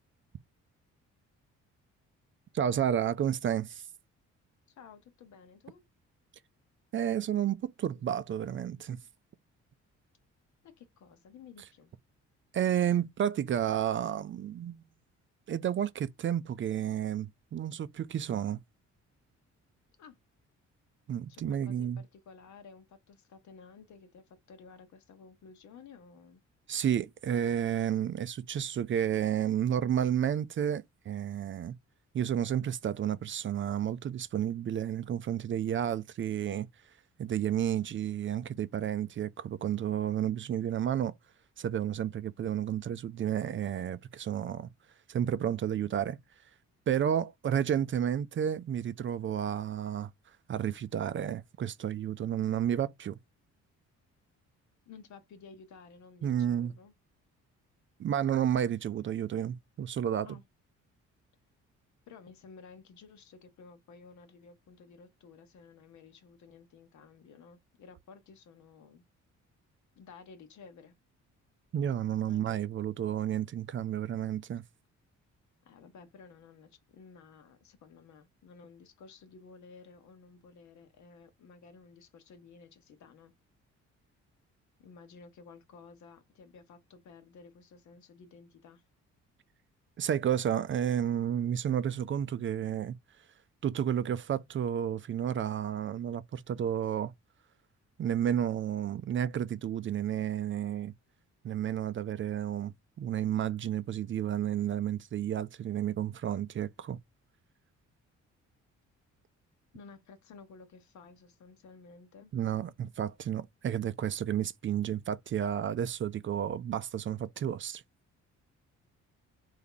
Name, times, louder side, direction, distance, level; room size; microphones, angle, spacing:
voice 1, 2.5-3.8 6.9-9.0 12.5-14.8 15.5-18.6 21.1-22.0 26.7-31.8 32.1-36.7 37.2-41.1 41.6-44.7 45.1-46.2 46.9-50.1 50.5-53.2 56.2-56.7 58.0-60.3 71.7-74.6 90.0-93.0 93.6-97.1 98.0-100.9 101.4-107.0 112.3-117.8, right 9 dB, 40° right, 0.4 m, -31 dB
voice 2, 4.7-5.8 9.0-9.1 10.6-11.9 20.0-20.2 21.3-26.4 54.9-56.9 60.2-60.4 62.1-69.0 69.9-71.0 72.3-72.6 75.6-83.3 84.8-88.8 109.7-112.3, left 5 dB, 70° left, 1.0 m, -54 dB
3.5 x 2.7 x 3.8 m
cardioid pair, 90°, 30 cm